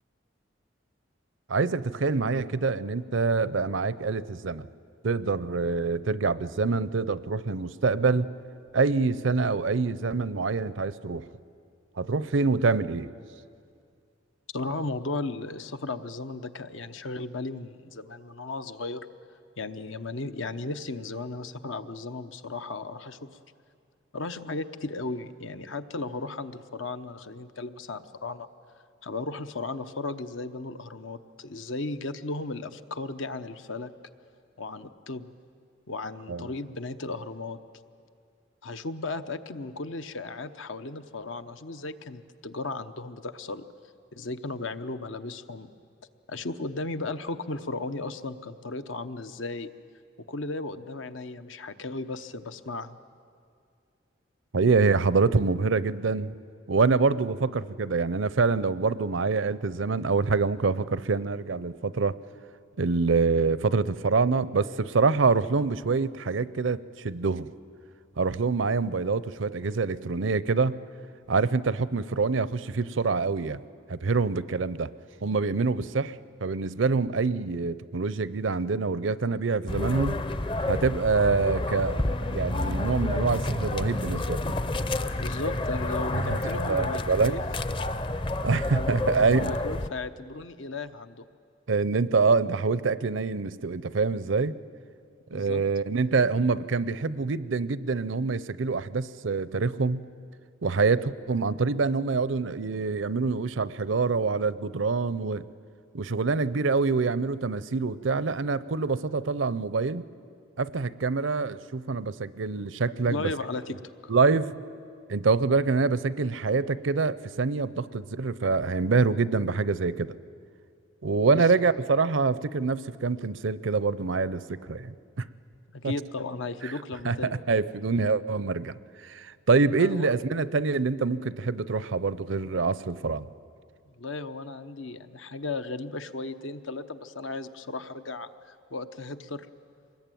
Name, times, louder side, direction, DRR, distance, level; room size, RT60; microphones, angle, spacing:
voice 1, 1.5-4.7 5.0-8.3 8.7-11.3 12.0-13.1 36.3-36.5 54.5-56.3 56.7-62.2 62.8-67.5 68.2-70.8 71.3-73.6 73.9-74.9 75.2-76.1 76.4-80.1 80.7-82.0 82.3-84.4 86.2-87.3 88.4-89.5 91.7-94.5 95.3-100.0 100.6-105.5 105.9-110.1 110.6-113.3 114.1-114.5 115.1-120.1 121.0-125.3 125.8-125.9 126.6-126.7 127.0-127.2 127.5-128.7 129.0-133.3, right 4 dB, 80° right, 16 dB, 0.6 m, -25 dB
voice 2, 14.5-19.1 19.6-23.3 24.1-28.5 29.0-33.9 34.6-35.3 35.9-37.6 38.6-43.6 44.1-45.7 46.3-49.7 50.3-53.0 85.2-87.4 88.5-91.2 95.3-95.6 113.0-113.8 114.0-114.1 121.3-121.5 125.7-127.3 129.8-130.1 133.9-139.5, left 3 dB, 85° left, 10 dB, 1.0 m, -35 dB
sound 1, 79.7-89.9, left 2 dB, 25° left, 0.6 m, -30 dB
24.0 x 21.0 x 9.2 m, 2.3 s
head